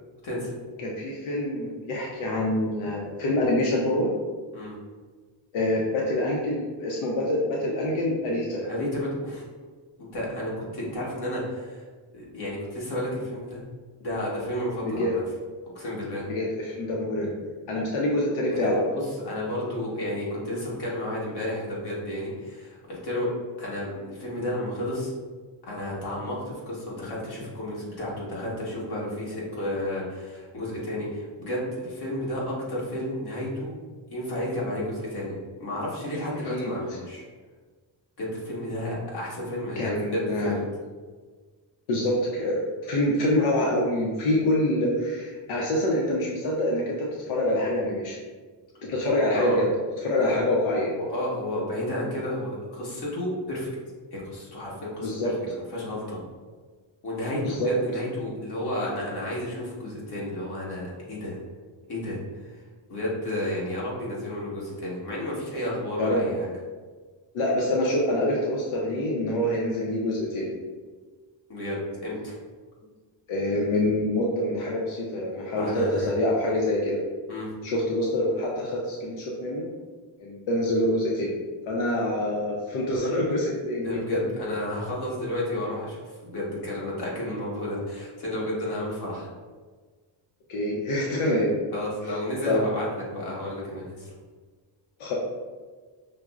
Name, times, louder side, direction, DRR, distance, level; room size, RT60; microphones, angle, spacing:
voice 1, 0.8-4.1 5.5-8.6 15.0-15.1 16.3-17.3 17.7-18.8 36.5-37.0 39.8-40.6 41.9-48.2 48.8-49.6 50.0-50.9 55.0-55.3 57.4-57.7 65.9-66.3 67.3-70.5 73.3-77.0 77.6-79.7 80.2-81.3 81.7-84.2 90.5-91.5 92.4-92.6 95.0-95.1, left 1 dB, 85° left, -3 dB, 0.7 m, -26 dB
voice 2, 8.6-9.4 10.1-11.8 12.1-13.6 14.0-15.2 15.7-16.2 18.5-23.3 23.6-25.1 25.7-33.7 34.1-37.3 38.2-40.6 49.3-49.6 50.1-50.4 50.7-53.7 54.1-55.3 55.7-56.2 57.0-61.4 61.9-62.2 62.5-62.6 62.9-66.5 71.5-72.3 75.6-76.1 77.3-77.5 83.8-89.3 91.7-94.1, left 1 dB, 55° left, -5 dB, 1.4 m, -32 dB
5.8 x 2.0 x 2.3 m, 1.4 s
cardioid pair, 110°, 48 cm